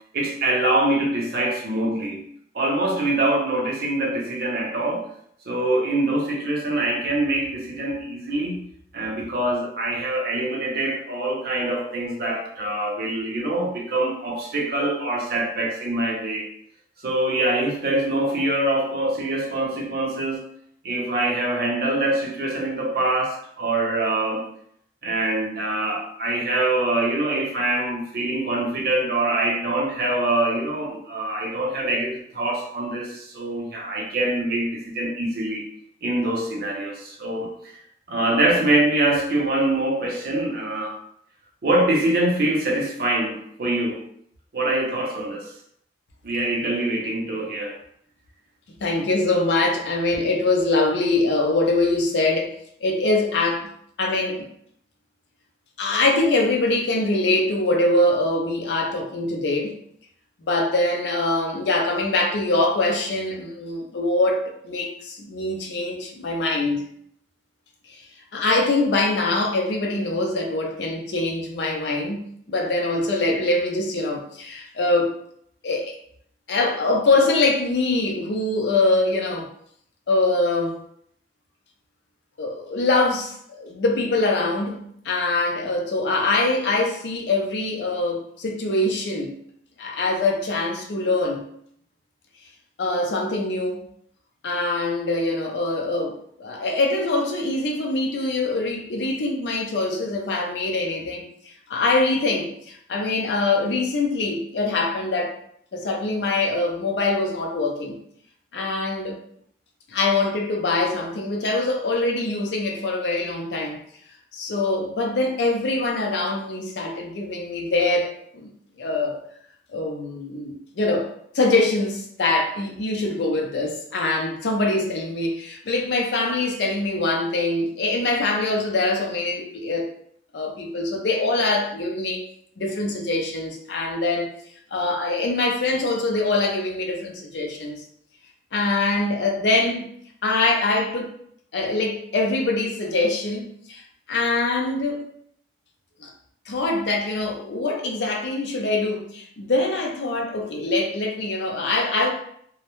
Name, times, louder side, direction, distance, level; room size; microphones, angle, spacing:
voice 1, 0.1-2.2 2.5-5.1 5.5-8.6 8.9-16.5 17.0-20.4 20.8-24.5 25.0-35.6 36.0-37.5 38.1-41.0 41.6-44.0 44.5-45.5 46.2-47.8, right 2 dB, 60° right, 0.6 m, -24 dB
voice 2, 48.8-52.5 52.8-53.7 54.0-54.4 55.8-59.8 60.5-66.8 68.3-72.2 72.5-75.1 75.6-76.0 76.5-79.5 80.1-80.8 82.4-89.3 89.8-91.4 92.8-93.8 94.4-101.2 101.7-105.4 105.7-108.0 108.5-109.2 109.9-113.8 114.3-118.5 118.8-119.2 119.7-129.9 130.3-132.2 132.6-134.3 134.7-137.8 138.5-139.9 140.2-141.1 141.5-143.8 144.1-145.1 146.0-146.1 146.5-152.1, left 2 dB, 75° left, 0.5 m, -23 dB
2.2 x 2.0 x 2.9 m
head